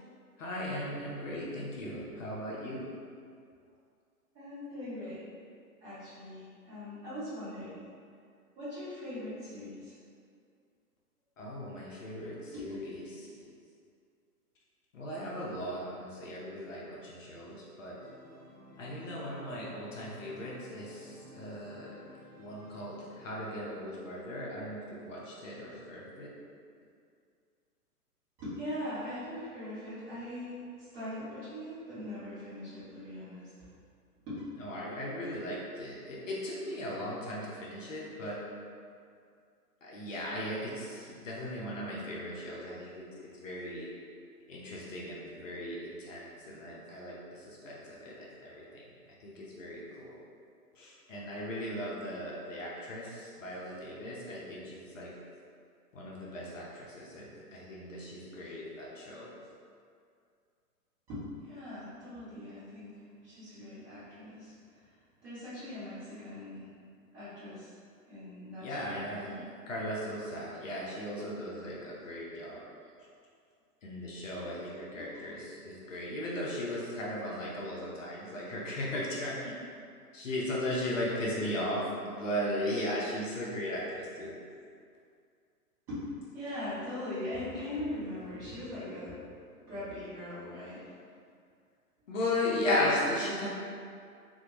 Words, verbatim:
Hi, I'm doing great, thank you. How about you? I'm doing great, actually. Um, I was wondering, what's your favorite series? Oh, my favorite series. Well, I have a lot, honestly. I really like watching shows, but I think that one of my all-time favorites is uh one called How to Get Away with Murder. I don't know if you've watched it or heard of it. Yeah, I have heard of it. I started watching it, but never finished it, to be honest. No, I, I really liked it. it. It took me a long time to finish it, but uh, yeah, I, it's definitely one of my favorite shows. I think it's it's very interesting and very intense, and I, I like the suspense of it and everything. I think it's very cool, and I really love the the actress Viola Davis. I think she's like one of the best actresses, and I think that she's great in that show. Yeah, totally. I think she's a great actress. There's actually a Mexican actress in that Yeah, show, yeah, right? Carla Sosa. Yeah, she also does like a great job in the show. I think her character is, is great, even though she was kind of unlikable sometimes. Like her character, she sometimes she like pissed me off, but yeah, she's a great actress too. Yeah, totally. I kind of remember. She was like a preppy girl, right? Well, yeah, she, she kind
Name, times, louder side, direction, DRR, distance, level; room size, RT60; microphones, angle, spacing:
voice 1, 0.4-2.8 11.4-13.3 14.9-18.0 18.8-22.0 22.4-26.3 34.6-38.4 39.8-43.0 43.4-43.9 44.5-48.8 49.2-50.2 50.8-55.1 55.9-59.3 68.6-69.3 69.7-72.6 73.8-79.5 80.1-84.3 92.1-93.5, left 1 dB, 55° left, -5 dB, 0.6 m, -37 dB
voice 2, 4.3-5.2 5.8-7.9 8.6-9.9 12.5-12.8 13.1-13.4 28.4-30.6 30.9-33.5 34.3-34.4 61.1-63.0 63.2-64.5 65.2-66.7 67.1-67.7 68.1-69.4 74.9-75.0 85.9-86.0 86.3-90.8, left 1 dB, 15° right, -14 dB, 0.7 m, -41 dB
Organ, 18.0-23.7, left 1 dB, 15° left, 0.8 m, -54 dB
2.1 x 2.1 x 2.9 m, 2.3 s
figure-of-eight pair, 115°, 47 cm